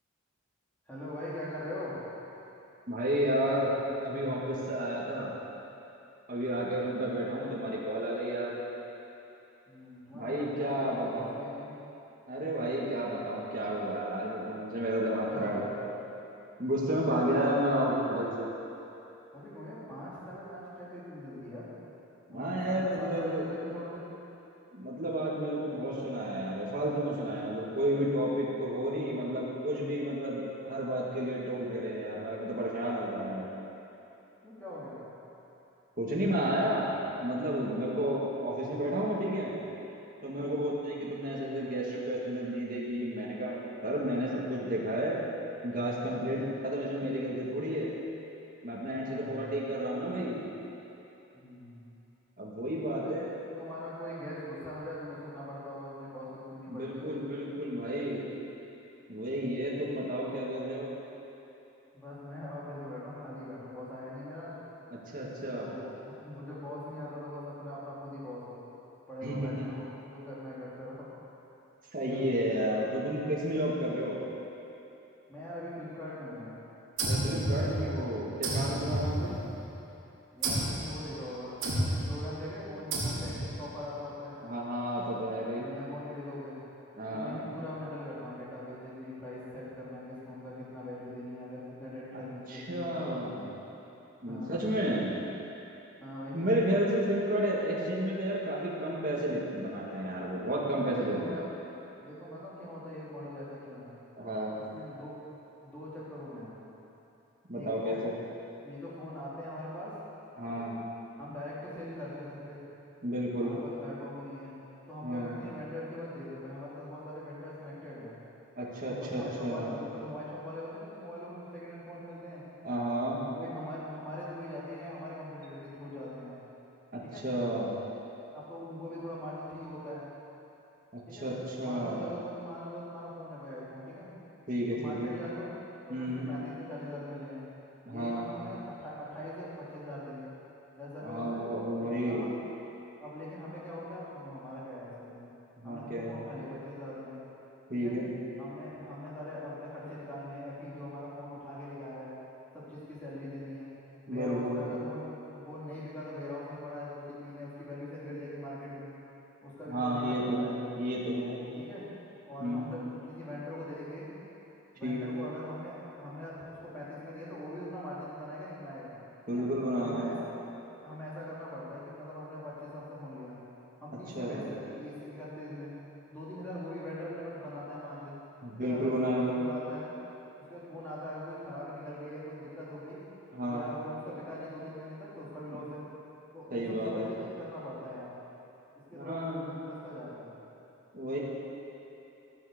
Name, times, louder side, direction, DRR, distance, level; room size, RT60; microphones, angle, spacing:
voice 1, 0.9-2.0 6.3-6.4 9.7-11.7 15.3-15.7 17.1-17.5 19.3-21.7 22.3-24.1 34.4-35.0 37.8-38.1 40.3-40.7 46.2-46.4 49.0-49.7 51.3-51.8 52.9-53.1 53.6-57.4 59.2-59.8 61.9-64.5 65.6-68.6 69.1-71.1 72.1-72.4 75.3-76.6 79.0-79.4 80.3-84.4 85.5-86.6 87.1-93.4 94.2-94.7 96.0-96.6 100.8-101.6 102.0-103.9 104.7-105.1 105.6-106.5 107.5-108.0 108.6-109.9 110.5-110.7 111.1-112.6 113.4-114.5 114.9-118.3 118.8-122.4 123.3-126.4 127.0-127.2 128.3-130.1 131.1-131.3 131.6-134.1 134.7-135.5 135.9-137.5 137.9-140.4 140.8-141.5 141.8-142.3 143.0-145.2 145.6-147.2 147.7-148.0 148.4-152.2 152.5-153.7 154.0-158.9 159.4-160.6 161.5-161.9 162.3-164.1 164.7-168.9 169.3-169.5 169.8-170.3 170.8-173.4 173.8-175.7 176.1-178.2 178.6-179.9 180.4-183.0 183.4-185.9 186.3-188.1 188.9-190.3, left 1 dB, 10° left, -10 dB, 3.3 m, -42 dB
voice 2, 2.9-3.7 4.0-5.3 6.3-8.6 10.1-11.5 12.3-15.9 16.6-18.5 22.3-23.5 24.7-33.5 36.0-36.9 37.2-39.6 40.2-45.2 45.6-47.9 48.6-50.4 52.4-53.2 56.7-58.2 59.1-60.9 65.1-65.7 69.2-69.6 71.9-74.2 77.0-79.3 84.4-85.7 87.0-87.4 92.1-92.2 92.5-93.5 94.2-95.2 96.3-101.5 104.2-104.6 107.5-108.1 110.4-110.7 113.0-113.6 115.0-115.4 118.6-119.7 122.6-123.2 126.9-127.8 130.9-132.0 134.5-135.1 135.9-136.3 137.9-138.3 141.0-142.3 145.6-146.1 147.7-148.1 154.1-154.6 159.7-161.4 162.4-162.7 164.8-165.0 169.3-170.1 174.1-174.5 178.4-179.4 183.3-183.6 185.5-185.6 186.5-187.1 188.9-189.6 190.9-191.2, equal, 40° right, -5 dB, 2.1 m, -32 dB
sound 1, 77.0-78.0 78.4-79.7 80.4-80.8 81.6-82.2 82.9-83.5, right 1 dB, 65° right, 3.2 m, -31 dB
15.5 x 7.7 x 6.8 m, 2.9 s
head